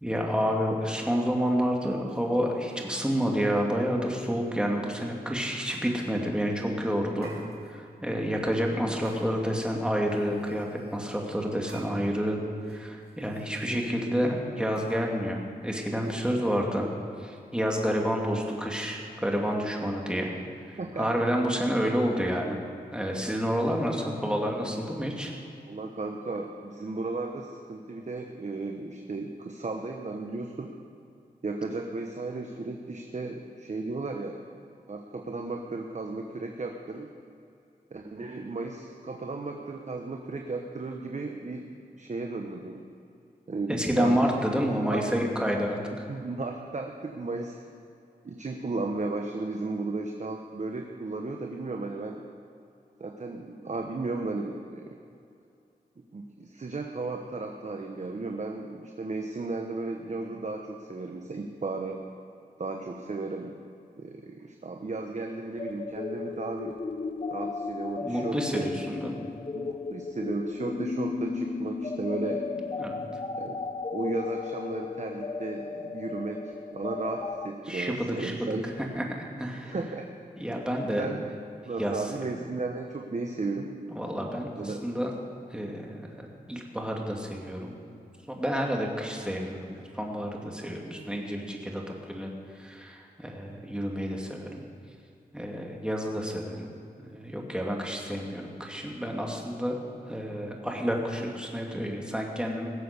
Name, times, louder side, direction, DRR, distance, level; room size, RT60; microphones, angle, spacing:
voice 1, 0.0-7.3 7.6-20.3 20.7-22.6 22.9-25.3 43.7-46.1 68.0-69.3 72.8-73.0 77.6-78.5 78.8-79.8 80.4-81.1 81.8-82.5 83.9-85.1 85.5-87.8 88.3-94.6 95.3-96.7 97.0-99.8 100.1-102.7, equal, 5° right, 0 dB, 2.6 m, -29 dB
sound 1, 1.7-3.3 4.1-4.7 5.7-5.9 7.2-7.9 9.0-9.6 10.0-11.1 11.7-12.2 12.6-13.9 14.7-15.0 16.0-16.5, right 2 dB, 90° right, 2.6 m, -51 dB
voice 2, 20.8-21.1 25.7-30.7 31.4-34.4 34.9-37.1 37.9-41.7 42.0-42.8 43.5-44.1 44.9-45.0 46.1-47.6 48.2-52.2 53.0-55.0 56.1-62.0 62.6-63.5 64.0-66.8 67.3-68.7 69.5-72.4 73.4-73.6 73.9-78.7 79.6-80.0 81.0-81.2 81.6-83.7 84.6-84.8, right 3 dB, 45° right, 3 dB, 1.1 m, -34 dB
sound 2, 65.6-77.5, left 4 dB, 35° left, 0.6 m, -35 dB
18.0 x 7.6 x 6.8 m, 2.5 s
cardioid pair, 60°, 16 cm